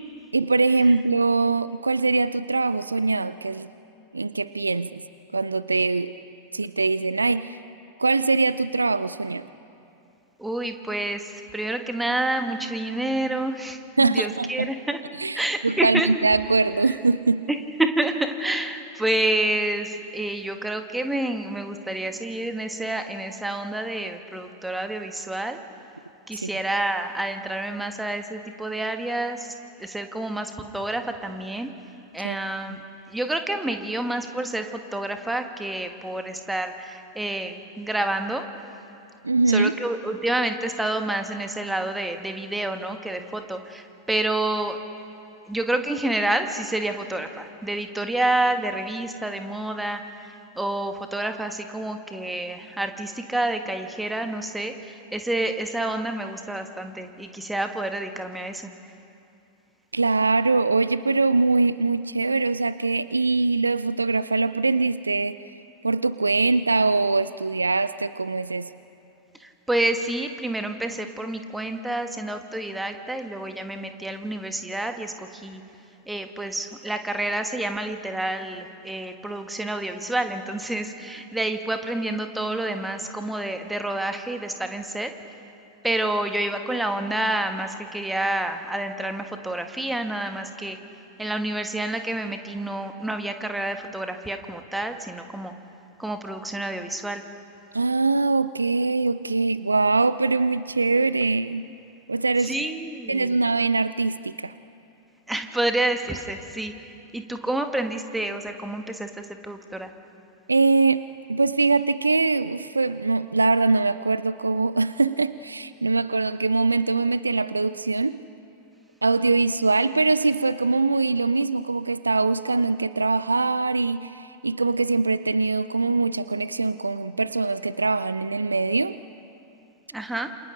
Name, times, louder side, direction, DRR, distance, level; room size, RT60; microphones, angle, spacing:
voice 1, 0.3-3.7 4.1-5.0 5.3-6.1 6.5-7.6 8.0-9.5 14.0-14.7 15.2-17.5 26.3-26.5 32.2-32.4 32.7-32.8 39.2-39.7 59.9-65.4 65.8-68.7 97.7-101.7 102.1-102.5 103.1-104.5 110.5-111.0 111.3-118.2 119.0-129.0, right 3 dB, 80° right, 16 dB, 0.4 m, -22 dB
voice 2, 10.4-15.0 15.3-16.1 16.8-16.9 17.8-25.6 26.3-31.7 32.1-32.8 33.1-38.4 39.5-44.8 45.5-50.3 50.6-58.7 69.4-75.6 76.1-85.1 85.8-90.8 91.2-95.5 96.0-97.2 102.4-103.4 105.3-109.9 129.9-130.3, right 1 dB, 5° right, 6 dB, 1.6 m, -28 dB
28.0 x 27.0 x 3.8 m, 2.7 s
figure-of-eight pair, 90°, 0 cm